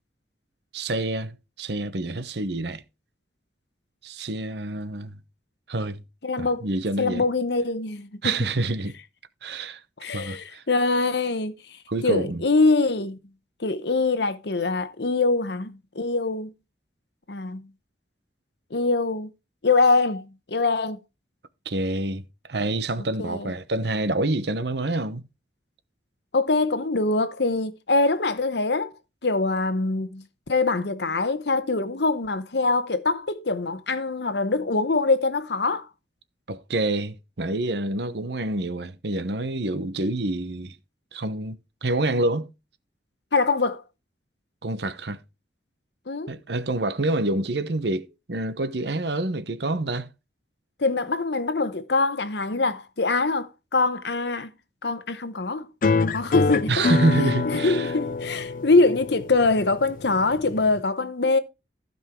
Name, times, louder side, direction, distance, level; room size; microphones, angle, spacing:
voice 1, 0.7-2.8 4.0-5.2 5.7-6.0 6.4-7.2 8.2-9.0 9.4-9.8 10.1-10.6 11.9-12.4 21.6-25.2 36.5-40.8 41.1-42.5 44.6-45.2 46.3-50.1 56.7-57.9, right 2 dB, 70° right, 1.0 m, -27 dB
voice 2, 6.2-6.7 7.0-8.4 10.0-11.6 12.0-13.2 13.6-16.5 17.3-17.7 18.7-19.3 19.6-21.0 23.2-23.5 26.3-28.9 29.2-30.2 30.5-35.9 43.3-43.8 46.1-46.4 50.8-54.5 54.8-55.7 56.0-56.9 57.4-61.4, left 3 dB, 70° left, 0.9 m, -23 dB
sound 1, 55.8-60.8, left 4 dB, 45° left, 0.4 m, -26 dB
15.5 x 5.3 x 3.7 m
head